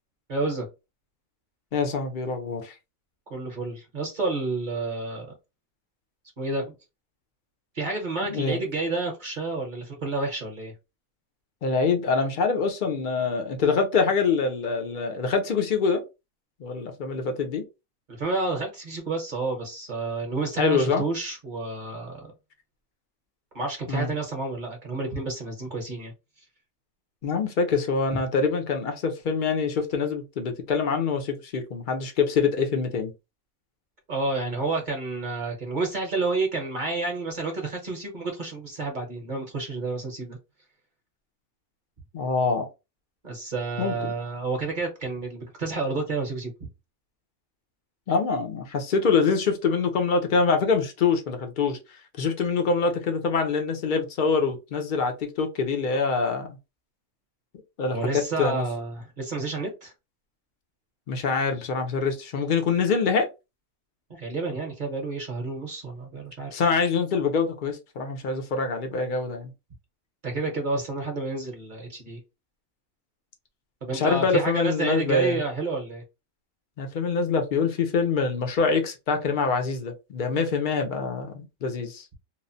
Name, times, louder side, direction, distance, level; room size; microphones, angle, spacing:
voice 1, 0.3-0.7 3.3-5.3 6.4-6.7 7.7-10.7 18.1-22.3 23.5-26.1 28.1-28.2 34.1-40.4 43.2-46.5 57.9-59.9 64.1-66.5 70.2-72.2 73.8-76.0, right 3 dB, 40° right, 0.8 m, -30 dB
voice 2, 1.7-2.7 8.3-8.6 11.6-16.0 16.6-17.6 20.6-21.0 23.9-24.1 27.2-33.1 42.1-42.7 43.8-44.1 48.1-51.8 52.2-56.6 57.8-58.6 61.1-63.3 66.5-69.5 73.9-75.4 76.8-82.1, left 4 dB, 60° left, 0.5 m, -25 dB
3.0 x 2.0 x 2.6 m
omnidirectional pair, 1.5 m